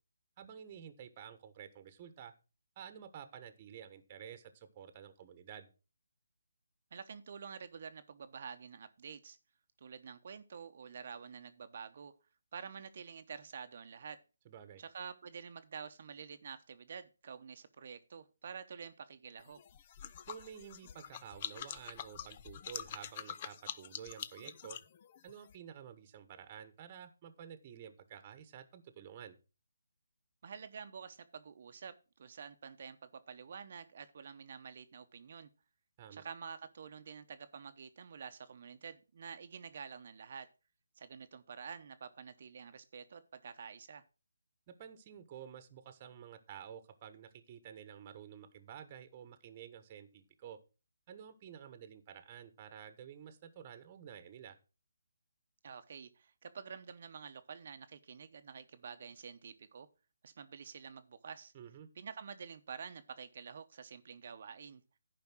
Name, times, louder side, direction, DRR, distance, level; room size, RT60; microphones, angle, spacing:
voice 1, 0.4-2.3 2.8-5.7 14.4-14.8 20.3-24.8 25.2-29.4 36.0-36.2 44.7-50.6 51.1-54.6 61.5-61.9, right 8 dB, 30° right, 10 dB, 1.1 m, -51 dB
voice 2, 6.9-9.4 9.8-12.1 12.5-14.2 14.8-19.6 30.4-35.5 36.1-40.5 41.0-44.0 55.6-59.9 60.2-61.5 62.0-64.8, right 6 dB, 50° right, 9 dB, 0.8 m, -48 dB
sound 1, 19.4-25.5, left 9 dB, 35° left, 0.6 m, -46 dB
10.5 x 5.2 x 6.0 m, 0.32 s
figure-of-eight pair, 155°, 0 cm